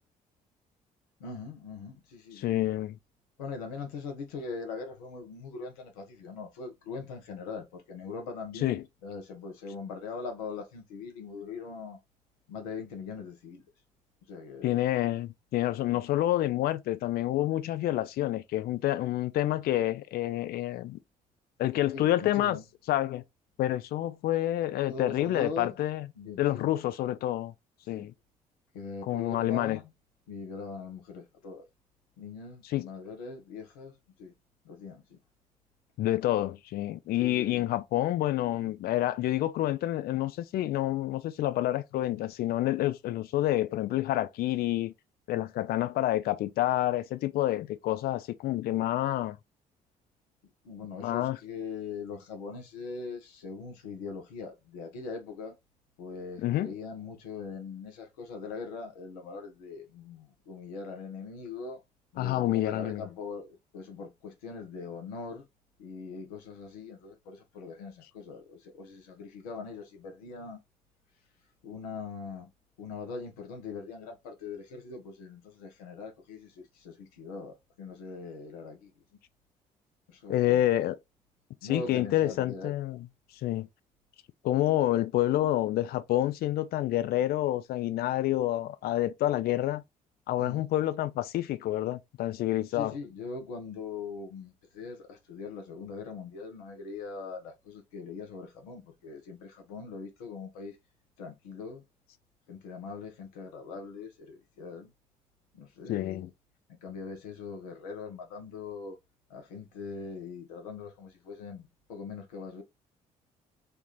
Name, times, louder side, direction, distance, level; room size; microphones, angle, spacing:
voice 1, 1.2-2.6 3.4-12.0 12.5-13.6 14.3-14.9 21.9-22.6 24.9-25.8 26.2-26.7 27.9-28.1 28.7-29.9 30.3-31.7 32.2-33.9 34.2-34.3 34.6-35.2 37.1-37.7 50.6-55.5 56.0-61.8 62.1-65.4 65.8-70.6 71.6-72.5 72.8-78.9 80.1-80.7 81.6-82.7 90.4-90.7 92.7-100.8 101.2-101.8 102.5-104.9 105.5-106.3 106.7-109.0 109.3-112.6, left 4 dB, 75° left, 0.9 m, -41 dB
voice 2, 2.4-3.0 8.6-8.8 14.6-21.0 21.6-22.6 22.9-23.2 23.6-26.1 26.4-27.5 27.9-28.1 29.0-29.8 32.6-32.9 36.0-44.9 45.3-49.4 51.0-51.4 56.4-56.7 62.2-63.0 80.3-81.0 81.6-83.1 83.4-83.7 84.4-89.8 90.3-92.9 105.9-106.3, left 14 dB, 55° left, 0.4 m, -28 dB
3.3 x 2.5 x 2.9 m
figure-of-eight pair, 45°, 19 cm